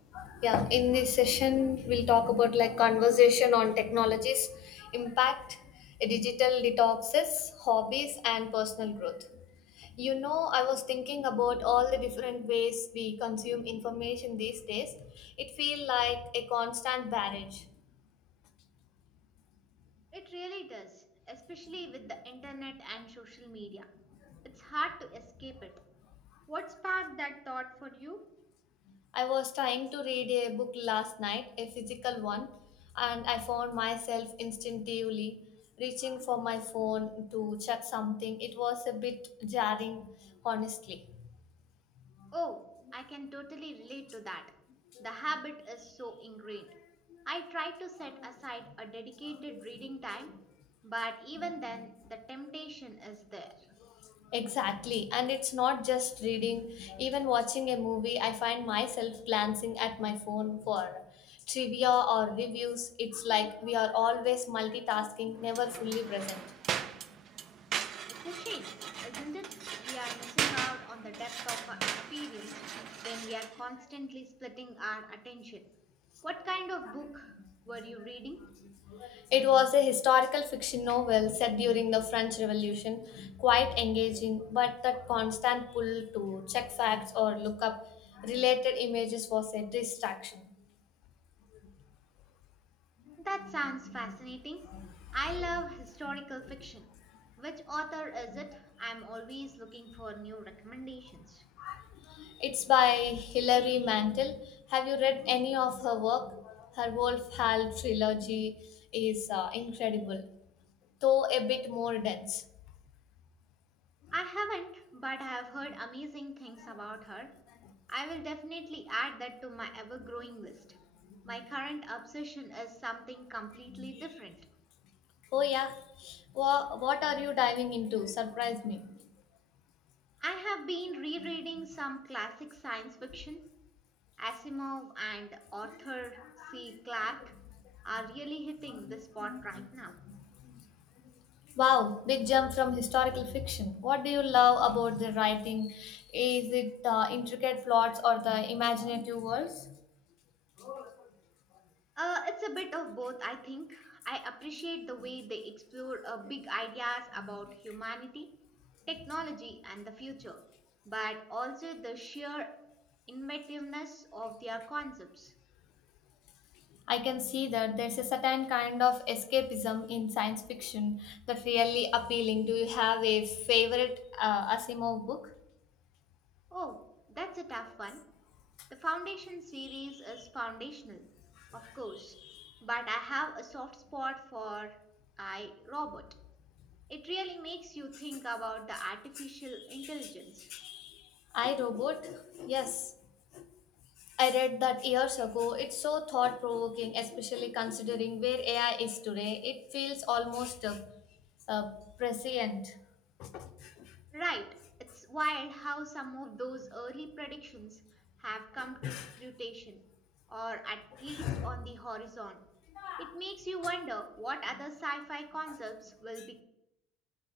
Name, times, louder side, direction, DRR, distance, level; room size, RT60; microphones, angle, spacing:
voice 1, 0.1-9.2 9.8-17.7 23.6-23.7 24.3-24.4 29.1-32.5 32.9-35.4 35.8-39.1 39.4-41.0 42.2-42.3 45.0-45.1 48.2-48.3 49.3-49.4 49.7-49.9 54.3-66.5 66.8-67.0 71.7-71.8 72.4-72.6 77.3-77.4 77.9-78.0 78.4-87.8 88.0-90.5 91.6-91.7 93.1-93.2 94.0-94.1 94.7-94.9 98.3-98.4 101.6-108.5 108.9-110.2 111.0-112.4 116.6-116.7 117.7-117.8 121.1-121.4 123.7-124.0 125.3-128.9 131.2-131.3 136.4-136.8 138.7-139.0 139.3-139.6 140.4-140.5 141.6-149.8 150.6-150.9 155.0-155.1 157.2-157.3 166.9-175.2 179.6-180.0 181.6-181.7 182.2-182.5 189.5-190.1 190.5-191.0 191.3-192.8 193.3-193.4 194.2-200.8 201.5-201.7 202.0-202.7 203.2-203.9 208.8-209.1 211.1-211.5 212.8-213.1, left 10 dB, 65° left, 11 dB, 0.5 m, -31 dB
voice 2, 20.1-20.9 21.3-23.9 24.6-25.7 26.5-28.2 42.3-42.6 42.9-44.4 45.0-46.7 47.3-50.3 50.8-53.5 68.1-68.8 69.0-72.5 73.0-75.6 76.2-77.3 77.7-78.4 93.2-94.6 95.1-96.9 97.4-101.4 114.1-117.3 117.9-120.5 121.2-124.4 130.2-133.4 134.2-136.2 136.5-137.2 137.8-139.9 152.0-158.3 158.9-160.4 160.8-162.5 163.1-165.3 176.5-176.8 177.1-178.0 178.8-181.0 181.5-182.2 182.6-184.8 185.2-186.0 186.9-190.5 204.1-204.4 204.9-207.8 208.2-209.8 210.3-212.4 213.0-216.4, right 1 dB, 10° right, 7 dB, 0.8 m, -40 dB
sound 1, 65.5-73.6, right 8 dB, 45° right, 0.3 m, -39 dB
8.2 x 3.2 x 4.2 m, 0.83 s
cardioid pair, 130°, 0 cm